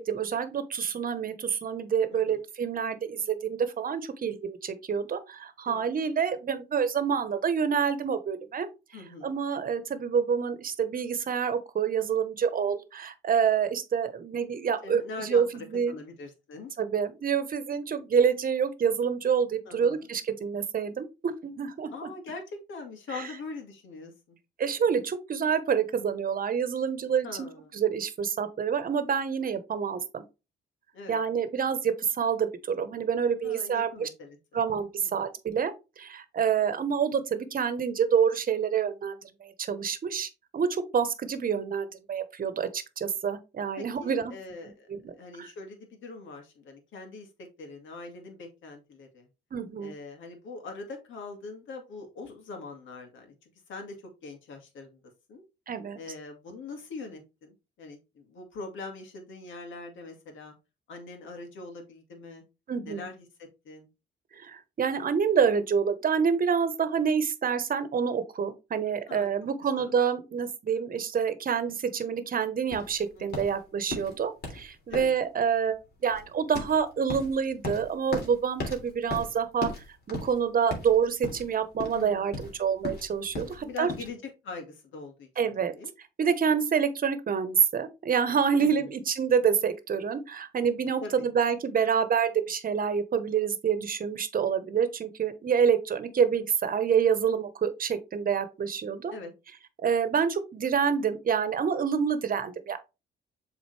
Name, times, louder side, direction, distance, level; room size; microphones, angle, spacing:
voice 1, 0.0-8.7 9.2-16.0 16.8-22.1 23.1-23.2 24.6-27.3 27.7-30.2 31.1-34.1 34.5-44.3 44.9-45.5 49.5-49.9 55.7-56.0 62.7-63.1 64.4-79.7 80.1-83.9 85.4-85.7 86.2-99.1 99.8-102.8, right 7 dB, 45° right, 1.1 m, -27 dB
voice 2, 2.1-2.4 5.7-5.9 8.9-9.4 14.8-16.7 19.7-20.1 21.9-24.4 27.2-27.7 30.9-31.2 33.4-34.4 35.0-35.1 43.8-44.9 45.2-49.3 49.8-55.0 55.3-55.4 56.0-60.5 60.9-62.4 62.8-63.9 69.1-69.3 69.8-70.0 73.2-73.5 74.9-75.1 81.9-82.3 83.6-84.2 84.4-85.3 85.8-85.9 88.6-89.0 91.0-91.3 99.1-99.3, left 3 dB, 75° left, 2.2 m, -42 dB
sound 1, 72.7-84.1, left 2 dB, 55° left, 3.2 m, -38 dB
7.3 x 4.0 x 3.3 m
cardioid pair, 90°, 20 cm